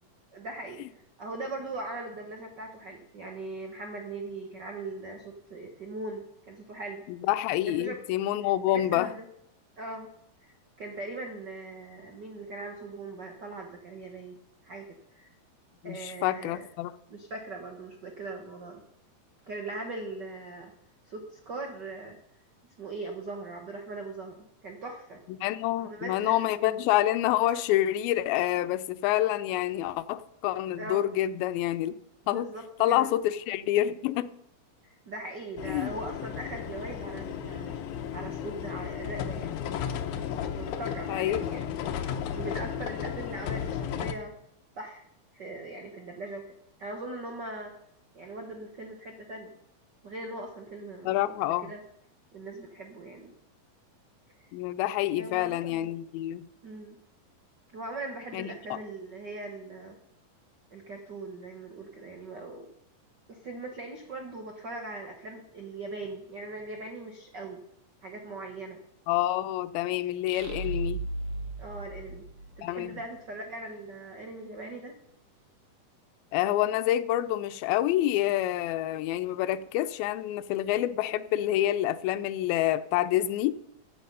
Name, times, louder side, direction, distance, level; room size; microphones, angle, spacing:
voice 1, 0.3-7.0 7.6-7.9 8.4-9.2 9.8-10.1 10.4-14.4 14.6-15.3 15.8-16.7 17.1-18.8 19.5-20.7 21.1-22.2 22.8-25.2 25.8-26.8 30.8-31.0 32.3-33.1 34.8-37.8 38.1-39.5 40.5-41.7 42.3-44.3 44.8-45.0 45.3-46.5 46.8-47.7 48.1-49.5 50.0-51.3 51.6-51.8 52.3-53.3 54.4-54.5 55.1-55.9 56.6-57.0 57.7-60.0 60.7-62.7 63.3-67.6 68.0-68.8 71.6-72.2 72.6-74.9, right 2 dB, 85° right, 0.9 m, -40 dB
voice 2, 7.1-9.1 15.8-16.9 25.4-31.9 32.3-32.5 32.8-34.3 35.7-35.9 41.1-41.4 51.1-51.7 54.5-56.5 58.3-58.5 69.1-71.0 72.6-72.9 76.3-83.5, left 13 dB, 85° left, 2.4 m, -27 dB
sound 1, 35.6-44.1, left 8 dB, 70° left, 1.9 m, -34 dB
sound 2, 70.3-72.9, right 1 dB, 45° right, 2.3 m, -35 dB
14.5 x 8.2 x 5.4 m
omnidirectional pair, 4.2 m